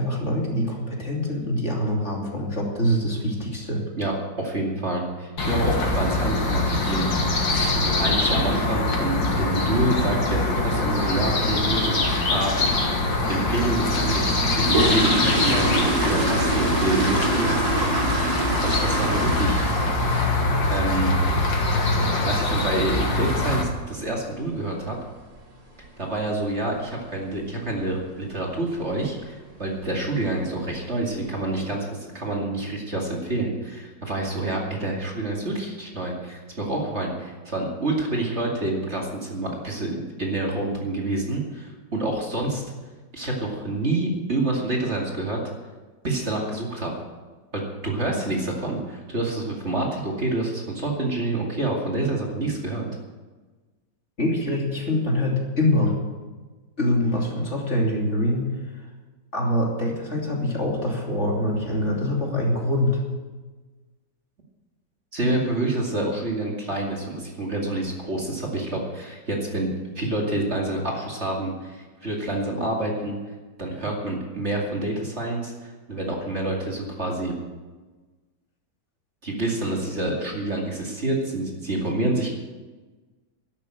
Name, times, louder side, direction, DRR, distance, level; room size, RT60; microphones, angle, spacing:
voice 1, 0.0-3.8 54.2-55.9 56.8-58.4 58.7-58.9 59.3-63.0, left 1 dB, 40° left, -2 dB, 3.1 m, -24 dB
voice 2, 4.0-7.3 8.0-12.9 13.3-17.8 18.6-19.6 20.3-20.4 20.7-21.1 22.3-25.0 26.0-42.6 43.1-45.4 46.0-46.9 47.5-52.8 65.1-69.7 69.9-73.2 73.6-77.3 79.2-82.3, right 2 dB, 35° right, -1 dB, 2.7 m, -27 dB
sound 1, 5.4-23.6, left 2 dB, 90° left, 2.9 m, -23 dB
sound 2, 14.6-20.1 20.4-20.7 21.0-21.1 21.5-21.6 22.0-22.2 22.5-22.6 23.2-23.3 23.5-23.7 24.2-24.5 24.8-24.9 25.3-25.5 25.8-25.9 26.3-26.4 27.1-27.4 27.7-28.0 28.4-28.5 28.9-29.0 29.8-29.9 30.3-30.8 31.3-31.4, right 2 dB, 55° right, 3.3 m, -25 dB
13.0 x 11.5 x 7.7 m, 1.3 s
omnidirectional pair, 2.0 m